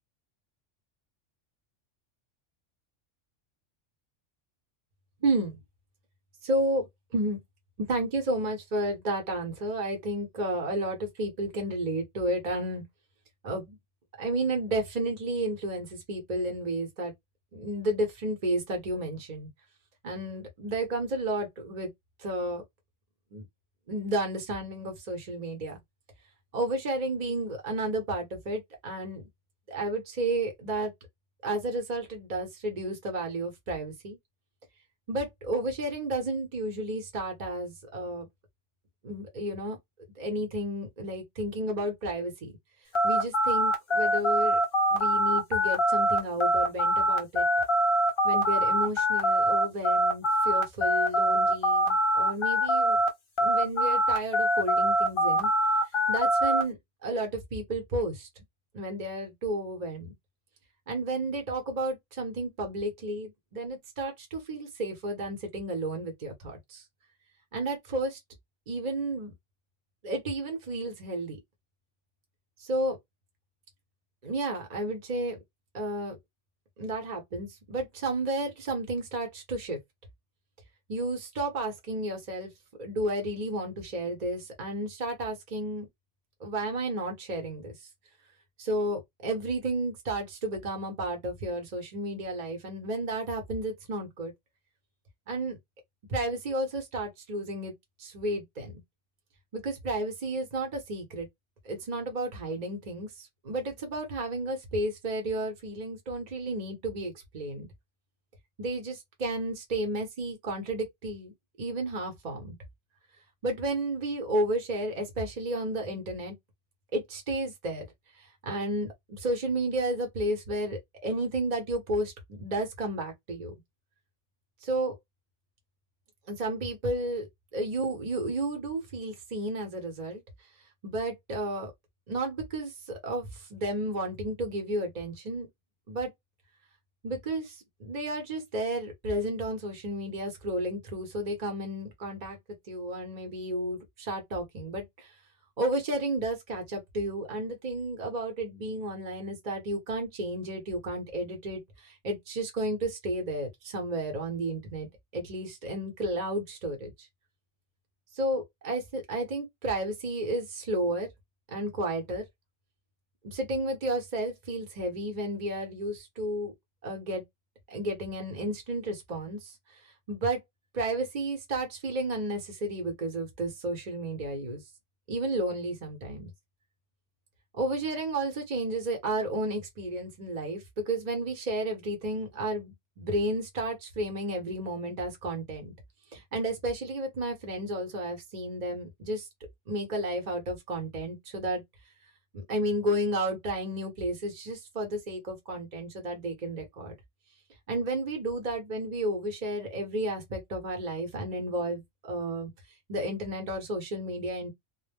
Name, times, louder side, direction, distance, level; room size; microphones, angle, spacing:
voice 1, 5.2-5.6 6.4-6.9 7.1-7.4 7.8-12.8 13.4-13.8 14.2-17.1 17.5-19.5 20.0-21.9 22.2-22.6 23.3-23.5 23.9-25.8 26.5-29.3 29.7-30.9 31.4-34.2 35.1-38.3 39.0-39.8 40.2-42.5 43.0-44.6 44.9-47.5 48.2-53.0 53.4-55.5 56.1-58.3 58.7-60.1 60.9-66.8 67.5-68.2 68.7-69.3 70.0-71.4 72.6-73.0 74.2-75.4 75.7-76.2 76.8-79.8 80.9-82.5 82.8-85.9 86.4-87.7 88.6-94.3 95.3-95.6 96.1-97.7 98.0-98.8 99.5-101.3 101.6-107.7 108.6-111.3 111.6-112.5 113.4-116.3 116.9-117.9 118.4-123.5 124.6-124.9 126.3-130.2 130.8-131.7 132.1-135.5 135.9-136.1 137.0-142.4 142.7-145.1 145.6-156.9 158.1-161.1 161.5-162.2 163.2-166.5 166.8-167.2 167.7-169.5 170.1-170.4 170.7-174.6 175.1-176.3 177.5-185.7 186.1-189.3 189.7-191.6 192.3-196.9 197.7-202.5 202.9-204.5, right 1 dB, 40° right, 0.8 m, -32 dB
sound 1, 42.9-53.1 53.4-56.6, equal, 45° left, 0.4 m, -24 dB
2.1 x 2.0 x 3.3 m
omnidirectional pair, 1.2 m